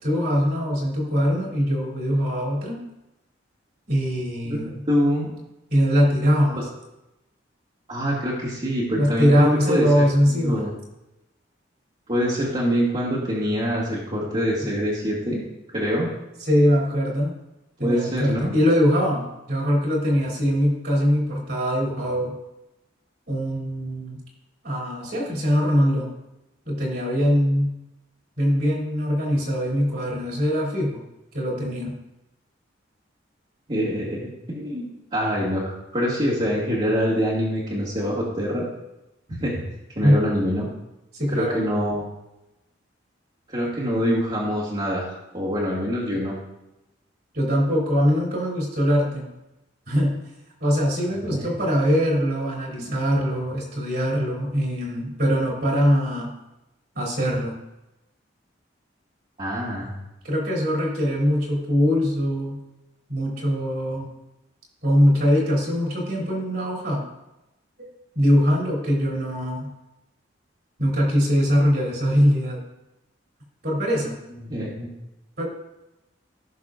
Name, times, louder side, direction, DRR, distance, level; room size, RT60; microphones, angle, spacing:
voice 1, 0.0-2.8 3.9-4.8 5.7-6.7 8.9-10.6 16.4-17.3 17.8-22.3 23.3-24.2 24.6-26.1 26.6-27.7 28.4-31.0 31.3-31.9 40.0-40.2 41.1-41.6 47.3-49.3 49.9-50.2 50.6-56.3 56.9-57.5 60.2-62.6 63.1-64.1 64.8-67.0 67.8-67.9 68.1-69.7 70.8-72.6 73.6-74.2 75.4-75.5, equal, 55° right, -3 dB, 2.8 m, -22 dB
voice 2, 4.9-5.3 6.5-6.6 7.9-10.7 12.1-15.4 15.7-16.1 17.8-18.5 33.7-34.9 35.1-38.7 39.4-39.6 40.0-40.7 41.3-42.0 43.5-46.4 51.1-51.5 52.8-53.0 59.4-59.9 74.4-74.9, equal, 30° right, -7 dB, 1.8 m, -25 dB
16.0 x 6.5 x 2.5 m, 0.93 s
head